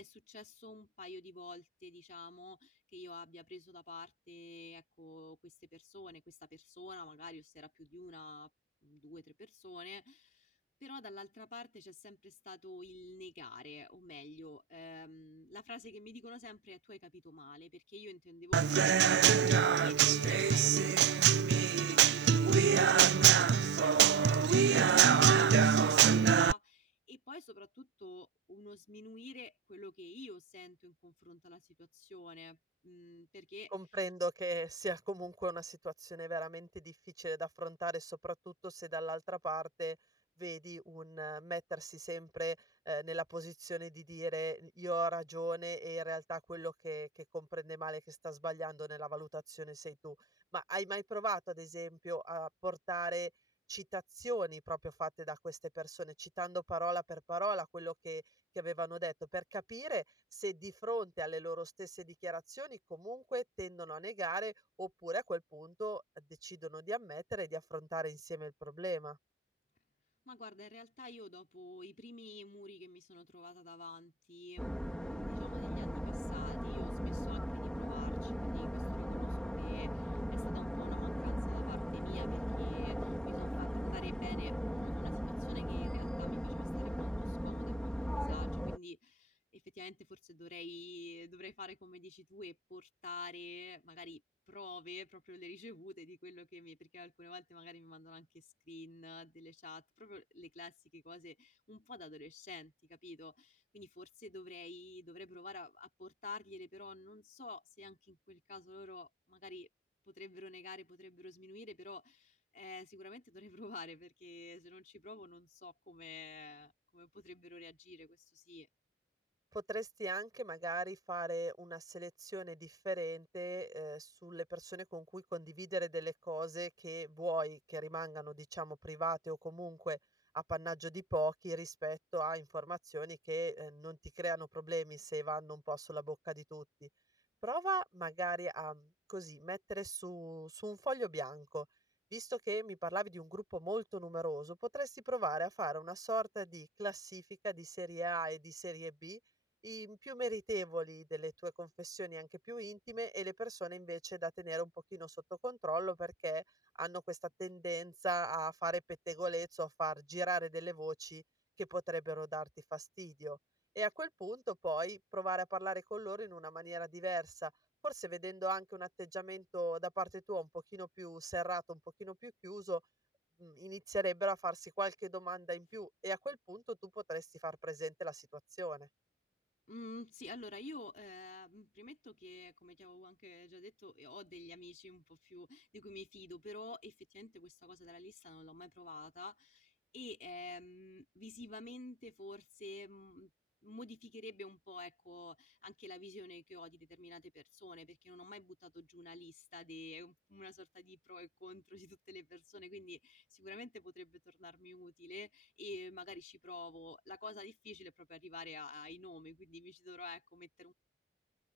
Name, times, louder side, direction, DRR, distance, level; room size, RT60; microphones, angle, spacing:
voice 1, 0.0-8.5 8.8-32.6 32.8-33.7 70.3-94.2 94.5-109.7 110.1-118.7 179.7-193.3 193.6-210.7, left 2 dB, 45° left, 4.8 m, -50 dB
Human voice / Acoustic guitar / Drum, 18.5-26.5, right 8 dB, 75° right, 0.4 m, -25 dB
voice 2, 33.7-40.0 40.4-42.6 42.8-47.1 47.3-50.1 50.5-53.3 53.7-58.2 58.5-60.0 60.3-64.5 64.8-69.2 119.5-130.0 130.3-136.9 137.4-141.7 142.1-149.2 149.6-155.2 155.4-156.4 156.8-161.2 161.6-163.4 163.7-167.5 167.8-172.8 173.4-178.9, right 1 dB, 20° right, 6.5 m, -39 dB
sound 1, 74.6-88.8, equal, 5° left, 3.0 m, -38 dB
open air
head